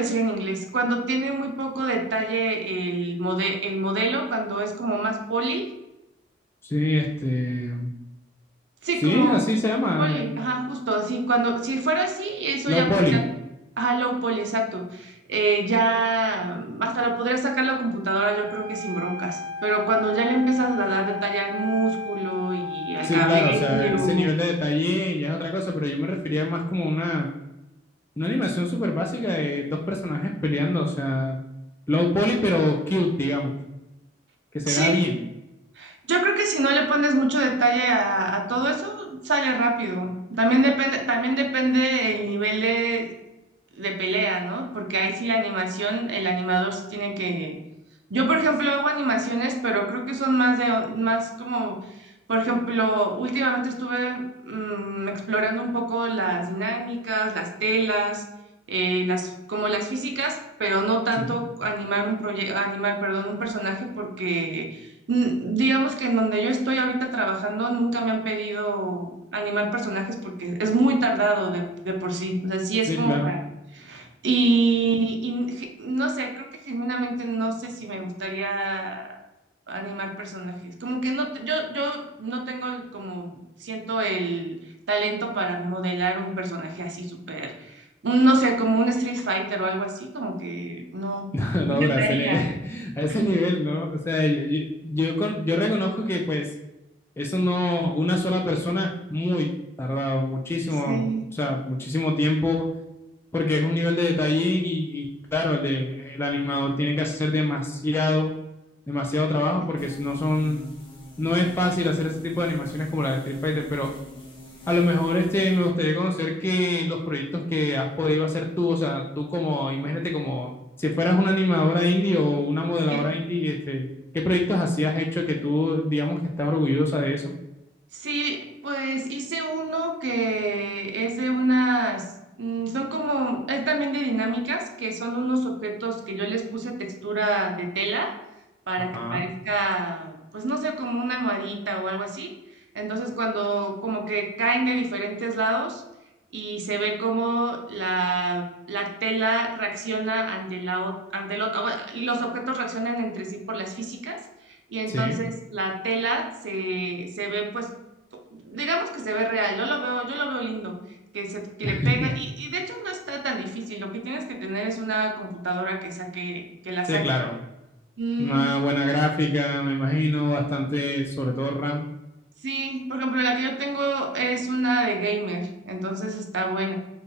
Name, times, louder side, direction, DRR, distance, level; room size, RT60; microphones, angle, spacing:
voice 1, 0.0-5.7 8.8-9.4 10.0-13.2 13.8-24.3 34.7-35.0 35.8-43.1 43.8-47.6 48.1-58.2 58.7-64.8 65.1-73.4 73.7-79.1 79.7-84.6 84.9-91.3 91.7-92.4 93.1-93.4 100.9-101.2 109.6-109.7 122.9-123.1 127.9-132.1 132.4-138.1 138.7-142.3 142.7-145.8 146.3-154.2 154.7-157.7 158.3-160.8 161.1-167.1 168.0-168.5 172.4-176.8, right 2 dB, 75° right, 3 dB, 0.7 m, -26 dB
voice 2, 6.6-7.9 9.0-10.3 12.7-13.2 23.0-27.3 28.2-31.4 31.9-33.6 34.5-35.2 61.2-61.4 72.9-73.3 91.3-96.5 97.2-99.5 99.8-102.7 103.3-108.3 108.9-110.7 111.2-113.9 114.7-120.5 120.8-123.9 124.1-127.3 138.8-139.2 154.9-155.2 161.6-162.2 166.9-167.3 168.2-171.9, left 1 dB, 15° left, 1 dB, 0.4 m, -24 dB
Wind instrument woodwind instrument, 18.3-24.2, left 4 dB, 25° right, 1.0 m, -33 dB
sound 1, 109.8-115.7, left 1 dB, 30° left, 1.1 m, -44 dB
4.5 x 2.6 x 3.2 m, 0.94 s
head